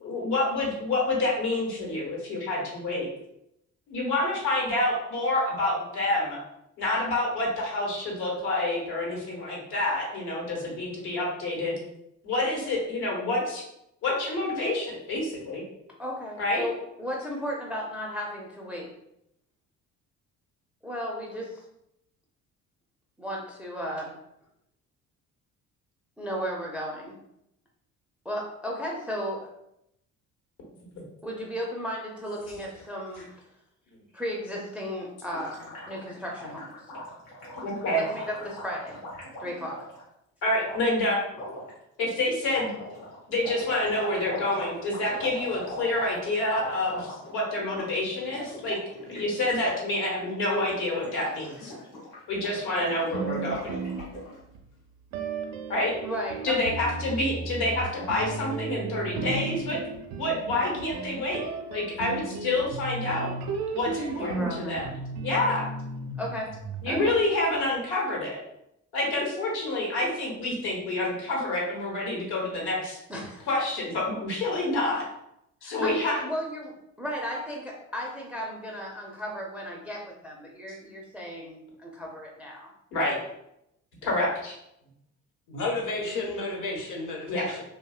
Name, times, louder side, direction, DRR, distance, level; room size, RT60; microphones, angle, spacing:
voice 1, 0.0-3.1 3.9-6.4 6.8-11.7 12.2-13.6 14.0-15.6 16.4-16.6 37.6-38.0 40.4-41.2 42.0-42.7 43.3-48.8 49.1-51.7 52.3-53.7 55.7-55.9 56.4-59.8 60.2-63.3 63.7-64.9 65.2-65.6 66.8-68.4 68.9-73.0 73.5-75.0 75.6-76.2 82.9-83.2 84.0-84.5 87.3-87.4, left 2 dB, 70° left, -3 dB, 1.1 m, -28 dB
voice 2, 16.0-16.7 17.0-18.9 20.8-21.6 23.2-24.1 26.2-27.2 28.2-29.4 31.2-33.2 34.1-36.7 38.0-39.0 39.4-39.9 51.7-51.8 56.0-56.6 64.2-64.8 66.2-66.5 66.9-67.1 73.1-73.5 75.6-76.7 77.0-82.7 84.2-84.3, equal, 5° right, -1 dB, 0.5 m, -35 dB
Gurgling, 35.4-40.0 40.6-40.8 41.3-41.7 42.5-47.4 47.7-47.9 48.1-49.3 49.6-49.8 50.1-50.7 50.9-54.4, equal, 90° left, 1.0 m, -40 dB
sound 1, 53.1-54.6 55.1-67.3, right 4 dB, 60° right, 0.5 m, -35 dB
voice 3, 85.5-87.6, left 2 dB, 50° left, 0 dB, 0.9 m, -32 dB
2.6 x 2.2 x 2.3 m, 0.80 s
hypercardioid pair, 50°, 41 cm